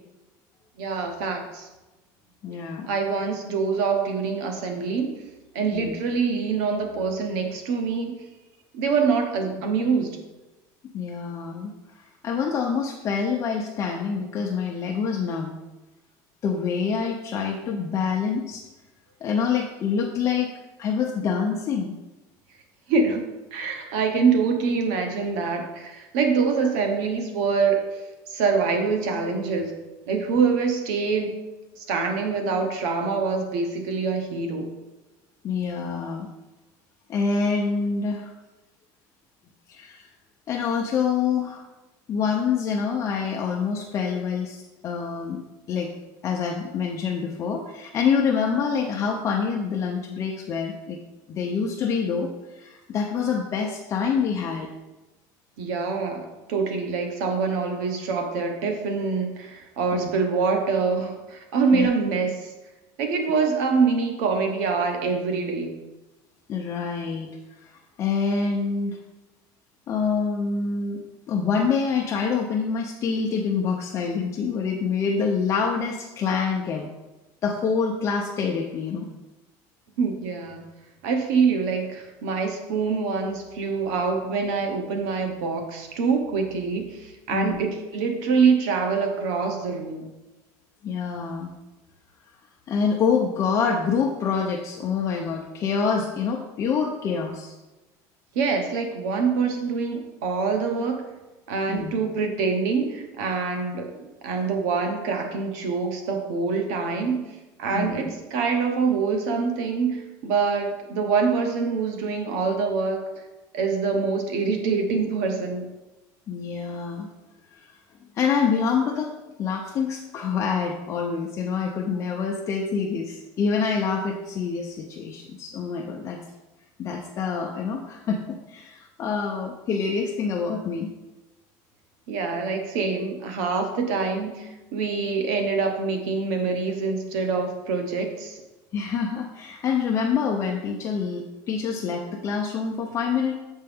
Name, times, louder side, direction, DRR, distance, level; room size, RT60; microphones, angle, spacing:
voice 1, 0.8-1.7 2.9-5.2 5.5-8.2 8.7-10.2 22.9-23.2 23.5-28.0 28.3-29.7 30.1-31.4 31.8-34.7 55.6-62.5 63.0-65.8 80.0-80.6 81.0-90.1 98.3-101.1 101.5-107.3 107.6-113.1 113.5-115.7 132.1-138.4, right 5 dB, 85° right, 5 dB, 1.0 m, -25 dB
voice 2, 2.4-2.9 5.7-5.9 10.9-11.7 12.2-15.5 16.4-18.6 19.2-20.5 20.8-21.9 35.4-36.3 37.1-38.3 39.7-40.0 40.5-41.6 42.1-45.4 45.7-45.9 46.2-51.0 51.3-54.7 59.9-60.1 61.7-61.9 66.5-67.3 67.6-69.0 69.9-71.0 71.3-76.9 77.4-79.1 87.3-87.6 90.8-91.5 92.7-97.5 101.7-101.9 107.7-108.0 116.3-117.1 117.5-117.6 118.1-119.1 119.4-126.2 126.8-130.9 138.7-143.4, left 6 dB, 35° left, 1 dB, 0.6 m, -26 dB
7.6 x 4.4 x 3.5 m, 1.1 s
cardioid pair, 150°, 9 cm